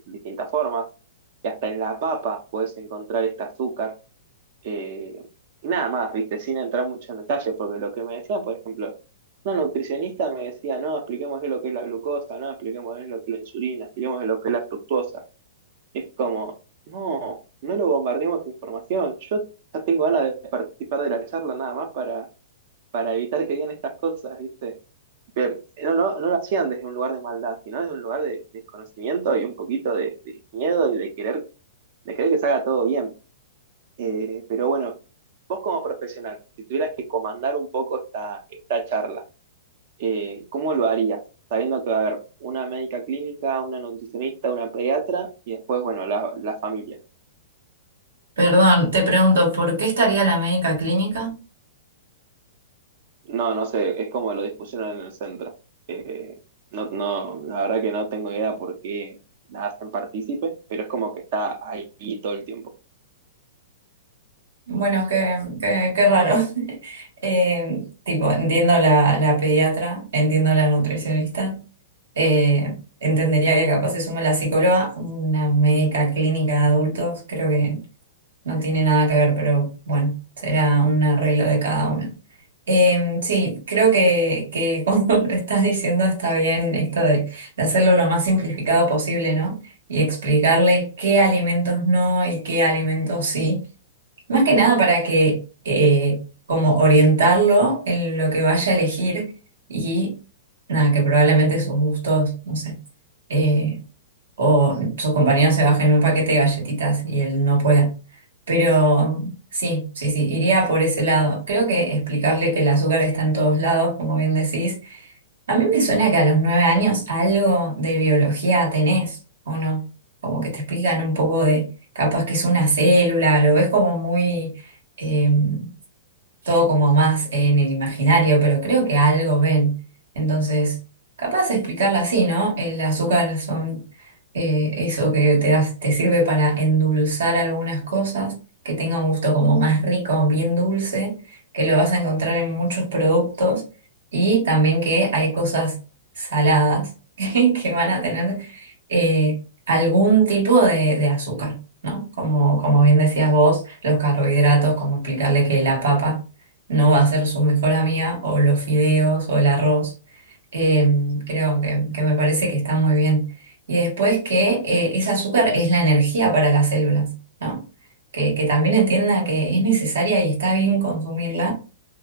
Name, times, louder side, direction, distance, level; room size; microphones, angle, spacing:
voice 1, 0.1-0.9 1.4-3.9 4.6-5.2 5.6-8.9 9.4-15.2 15.9-16.5 16.9-19.5 19.7-22.3 22.9-24.8 25.4-28.4 28.7-31.4 32.1-33.1 34.0-34.9 35.5-36.4 36.7-39.2 40.0-41.2 41.5-47.0 53.3-55.5 55.9-56.3 56.7-59.2 59.5-62.6, right 5 dB, 55° right, 0.4 m, -26 dB
voice 2, 48.4-51.3 64.7-71.6 72.1-77.8 78.4-82.1 82.7-89.6 89.9-93.6 94.3-95.4 95.6-96.2 96.5-99.3 99.7-100.2 100.7-102.8 103.3-103.8 104.4-107.9 108.5-115.0 115.5-119.2 119.5-119.9 120.2-121.7 121.9-124.5 125.0-125.7 126.4-129.7 130.1-130.8 131.2-133.8 134.3-138.3 138.6-141.2 141.5-143.6 144.1-145.8 146.2-146.9 147.2-149.3 149.7-151.5 151.8-156.2 156.7-159.9 160.5-163.2 163.7-167.1 167.4-167.6 168.1-171.5, right 2 dB, 85° right, 1.3 m, -20 dB
2.6 x 2.4 x 2.2 m
hypercardioid pair, 145°, 0 cm